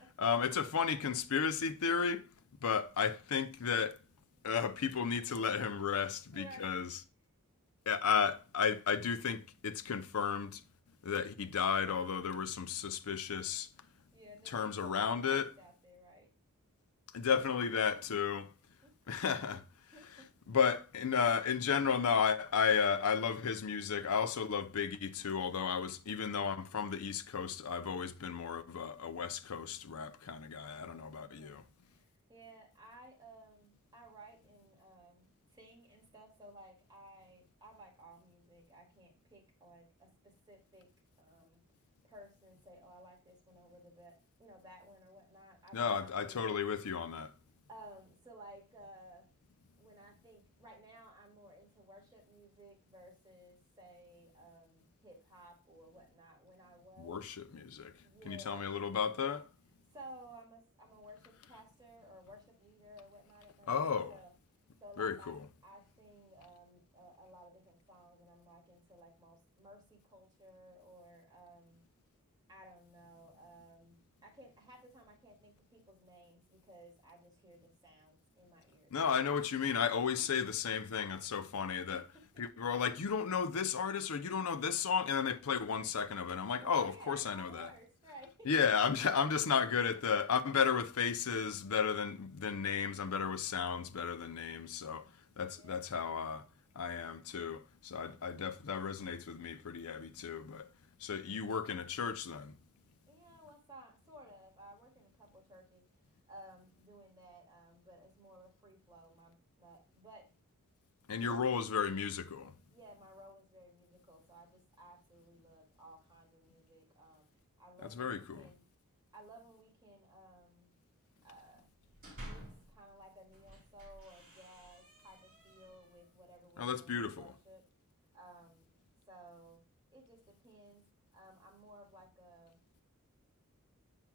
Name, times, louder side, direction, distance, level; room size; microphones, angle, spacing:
voice 1, 0.2-2.3 2.6-4.0 4.4-7.0 7.9-10.6 11.0-13.7 14.5-15.5 17.1-18.5 19.1-19.6 20.5-31.6 45.7-47.3 57.0-57.9 58.3-59.5 63.7-64.1 65.0-65.5 78.9-82.0 82.4-87.7 88.5-96.5 96.7-100.7 101.0-102.5 111.1-112.5 117.8-118.5 126.6-127.3, left 6 dB, 70° left, 0.5 m, -34 dB
voice 2, 6.3-6.7 14.1-16.3 18.8-18.9 19.9-20.3 31.1-31.6 31.9-40.9 41.2-41.6 42.0-46.6 47.7-49.3 49.8-57.2 58.0-58.7 59.9-64.3 64.8-65.4 65.6-71.8 72.5-79.3 80.0-80.3 81.9-82.4 86.6-88.5 95.5-95.9 103.1-105.8 106.3-110.3 111.2-111.4 112.7-117.3 117.6-118.6 119.1-120.7 121.2-121.7 122.2-127.6 128.1-128.7 129.1-129.6 129.9-130.8 131.1-132.6, right 1 dB, 20° right, 2.2 m, -57 dB
sound 1, 121.7-122.8 123.3-126.1, equal, 40° right, 2.9 m, -52 dB
7.2 x 5.8 x 2.2 m
head